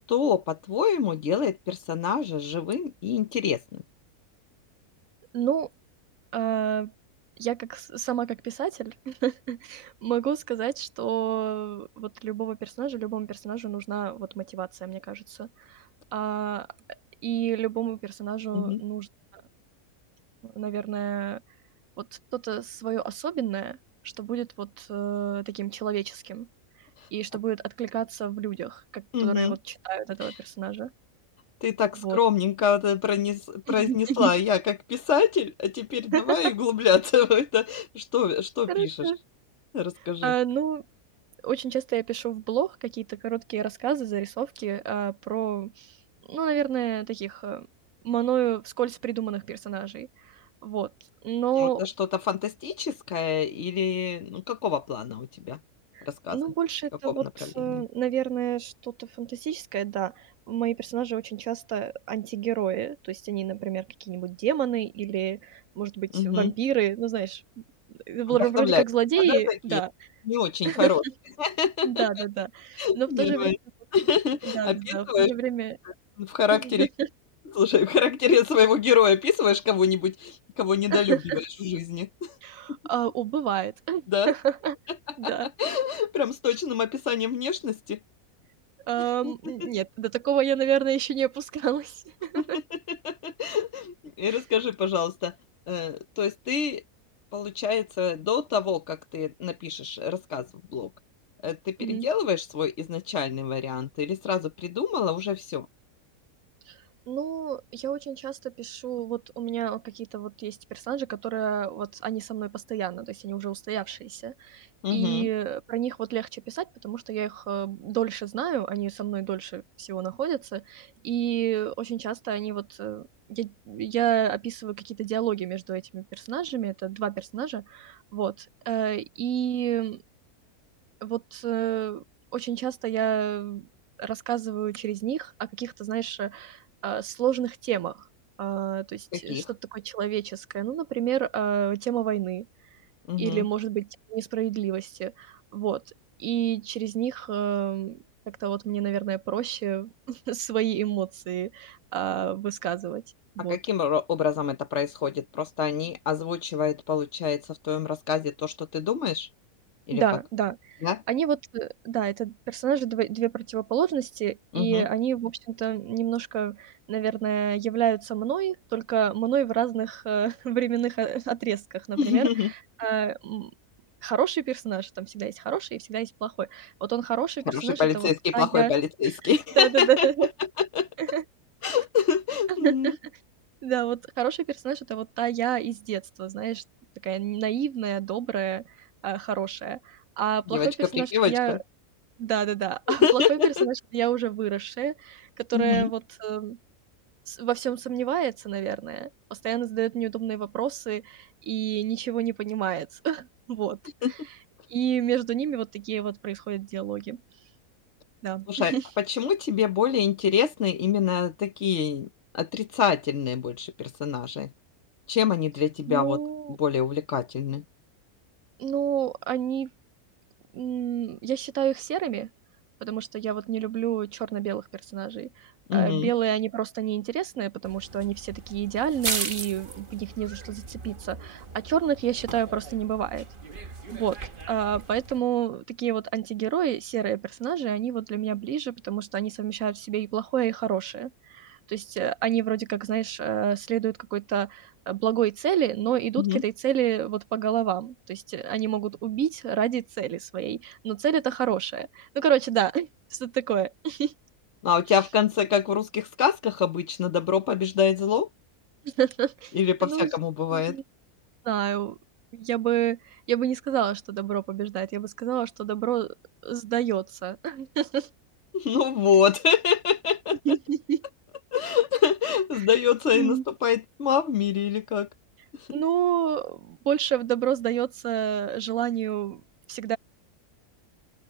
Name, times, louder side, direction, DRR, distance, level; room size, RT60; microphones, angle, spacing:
voice 1, 0.1-3.8 18.5-18.8 29.1-29.6 30.2-30.3 31.6-39.1 39.7-40.3 51.6-55.6 56.1-56.4 57.1-57.8 66.1-66.5 68.3-68.8 69.3-69.8 70.3-71.0 71.4-72.1 72.8-73.6 73.9-75.3 76.2-76.9 77.5-82.3 84.1-84.3 85.2-85.3 85.6-88.0 89.2-89.3 89.6-89.7 92.4-95.3 95.7-96.8 97.3-100.9 101.4-105.7 114.8-115.3 139.1-139.4 143.1-143.5 153.4-159.3 159.9-160.0 160.8-161.0 164.5-164.8 172.0-172.5 177.5-180.1 180.6-180.9 181.6-183.0 190.5-191.6 192.9-193.7 195.5-195.9 204.0-204.1 208.5-212.1 212.3-214.5 215.1-216.2 216.6-217.6 225.7-226.1 246.2-246.4 254.6-258.3 259.5-260.8 268.5-270.6 271.5-275.1 275.6-275.8, left 8 dB, 55° left, 1.0 m, -25 dB
voice 2, 5.3-5.7 6.3-6.9 7.4-15.8 16.1-16.7 17.2-19.1 20.4-21.4 22.0-22.1 22.3-23.8 24.2-26.5 27.1-30.9 32.0-32.2 33.7-34.3 36.1-36.5 38.7-39.2 40.2-40.8 41.4-45.9 46.3-47.7 48.0-50.1 50.6-50.9 51.2-51.8 56.0-67.4 68.1-69.9 70.6-71.1 71.8-73.5 74.4-75.7 76.5-77.1 80.9-81.4 82.4-84.8 85.2-85.5 88.9-92.6 94.3-94.4 101.8-102.1 106.7-106.8 107.1-130.0 131.0-132.0 132.3-133.6 134.0-138.0 138.4-142.5 143.2-145.8 146.2-148.0 148.3-153.0 153.4-153.6 159.9-172.5 172.8-173.5 174.0-178.7 179.6-180.3 181.0-181.2 182.6-183.0 183.6-186.6 187.0-188.6 189.0-191.6 192.2-196.6 197.3-203.8 204.1-204.2 204.7-207.2 208.2-208.8 215.9-216.6 218.6-219.7 220.5-222.3 222.8-224.7 224.9-233.3 233.6-234.2 234.5-254.1 258.8-259.5 259.8-260.1 260.5-260.8 261.4-261.9 262.3-266.1 266.4-268.1 270.5-271.0 272.5-272.7 273.1-273.4 275.7-279.4 279.7-280.0, right 10 dB, 70° right, 1.0 m, -29 dB
sound 1, 227.6-235.2, right 4 dB, 35° right, 1.3 m, -37 dB
open air
omnidirectional pair, 1.6 m